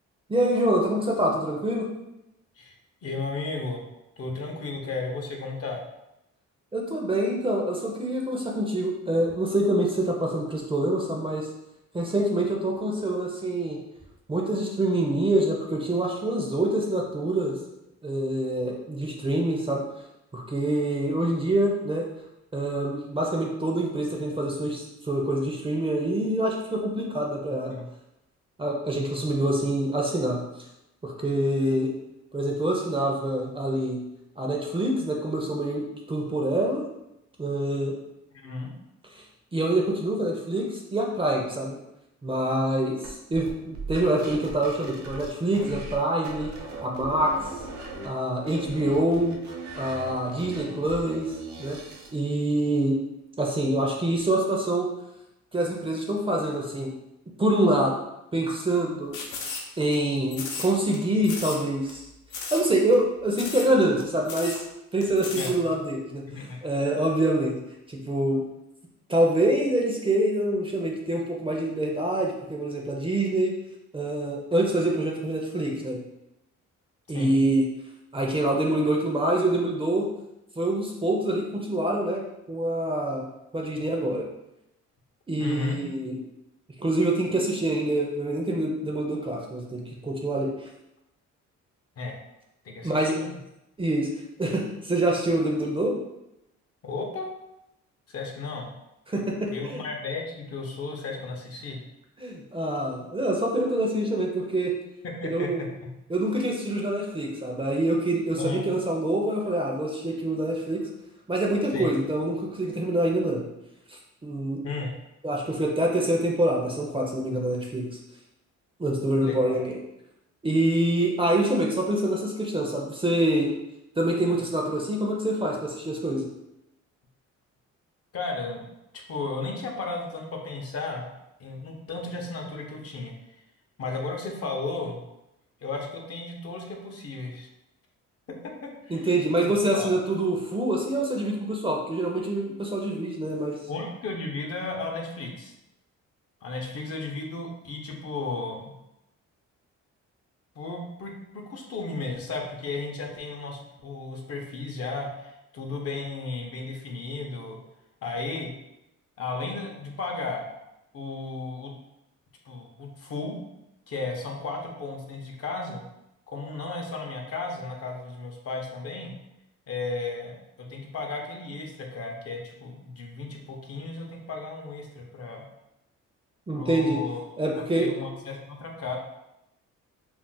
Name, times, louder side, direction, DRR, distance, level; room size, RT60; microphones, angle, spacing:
voice 1, 0.3-1.9 6.7-11.5 11.9-13.8 14.3-17.5 18.0-19.8 20.3-22.0 22.5-27.7 28.6-30.4 31.0-31.9 32.3-34.0 34.4-36.8 37.4-38.0 39.1-39.2 39.5-41.8 42.2-46.5 46.8-47.5 48.0-49.4 49.8-51.8 52.1-53.0 53.4-54.9 55.5-56.9 57.4-58.0 58.3-59.2 59.8-62.0 62.5-64.6 64.9-67.5 67.9-68.4 69.1-73.5 73.9-76.0 77.1-77.6 78.1-80.1 80.6-83.3 83.5-84.3 85.3-86.2 86.8-90.7 92.8-93.2 93.8-94.1 94.4-96.0 99.1-99.8 102.2-104.8 105.2-105.6 106.1-110.9 111.3-113.4 113.9-114.6 115.2-118.0 118.8-119.8 120.4-123.5 124.0-126.2 138.9-143.6 176.5-177.0 177.4-177.9, right 1 dB, 20° right, -1 dB, 0.5 m, -26 dB
voice 2, 3.0-3.8 4.2-5.8 27.7-27.9 38.3-38.7 65.3-65.5 66.3-66.6 77.1-77.4 85.4-85.8 92.0-92.2 92.6-93.4 96.8-97.3 98.1-98.7 99.5-101.8 105.0-105.7 108.4-108.7 111.7-111.9 114.6-114.9 119.2-119.6 128.1-128.6 129.1-131.1 131.4-133.2 133.8-135.0 135.6-137.5 138.3-139.1 139.4-139.9 143.7-145.5 146.4-148.7 150.6-157.6 158.0-158.5 159.2-160.5 160.9-161.7 162.4-163.4 163.9-165.8 166.3-169.1 169.7-175.5 176.5-177.2 177.5-179.0, left 3 dB, 50° left, 1 dB, 0.7 m, -34 dB
sound 1, 43.0-46.0 46.2-48.1 48.4-52.2, right 3 dB, 70° right, 0.7 m, -39 dB
sound 2, 59.1-60.0 60.3-61.0 61.2-61.6 61.9-62.0 62.3-62.7 62.9-63.0 63.3-63.7 64.0-64.1 64.3-64.6 65.0-65.5, left 4 dB, 85° left, 0.6 m, -35 dB
2.5 x 2.0 x 3.8 m, 0.88 s
cardioid pair, 90°, 30 cm